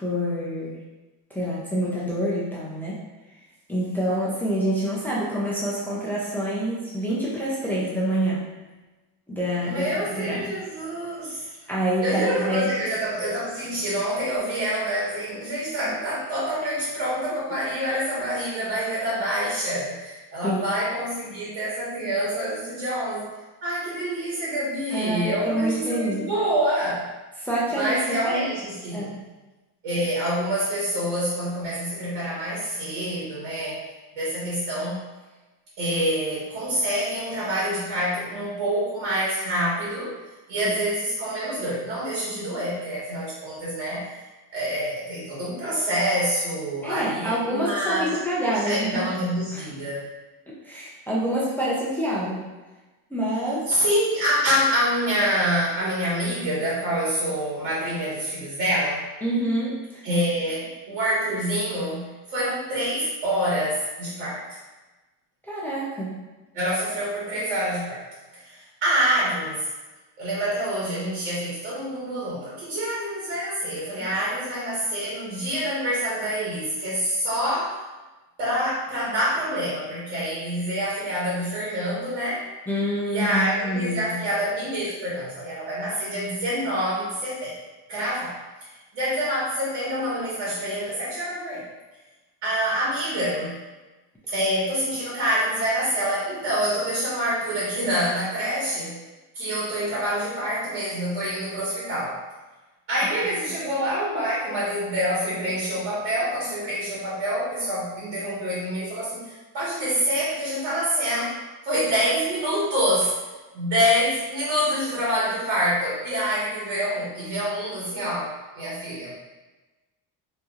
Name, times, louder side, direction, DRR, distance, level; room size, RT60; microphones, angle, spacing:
voice 1, 0.0-0.8 1.3-3.0 3.7-8.5 9.3-9.9 10.2-10.6 11.7-12.7 15.9-16.0 20.4-20.6 24.9-26.3 27.4-28.5 28.9-29.2 40.6-40.8 46.8-49.0 49.5-49.7 50.5-52.5 53.1-53.7 59.2-60.0 65.4-66.2 74.0-74.2 82.7-84.2, equal, 5° left, -7 dB, 0.3 m, -27 dB
voice 2, 9.6-11.4 12.0-23.3 23.6-27.1 27.7-29.2 29.8-33.8 34.1-35.0 35.8-40.1 40.5-44.2 44.5-48.1 48.4-50.1 53.7-59.0 60.0-64.4 66.5-68.0 68.4-69.7 70.2-77.8 78.4-82.4 83.1-87.5 87.9-88.4 88.9-91.6 92.4-93.5 94.3-99.0 99.3-102.2 102.9-111.3 111.6-113.1 113.5-119.2, equal, 75° right, -8 dB, 1.4 m, -26 dB
4.2 x 2.7 x 2.4 m, 1.1 s
cardioid pair, 175°, 41 cm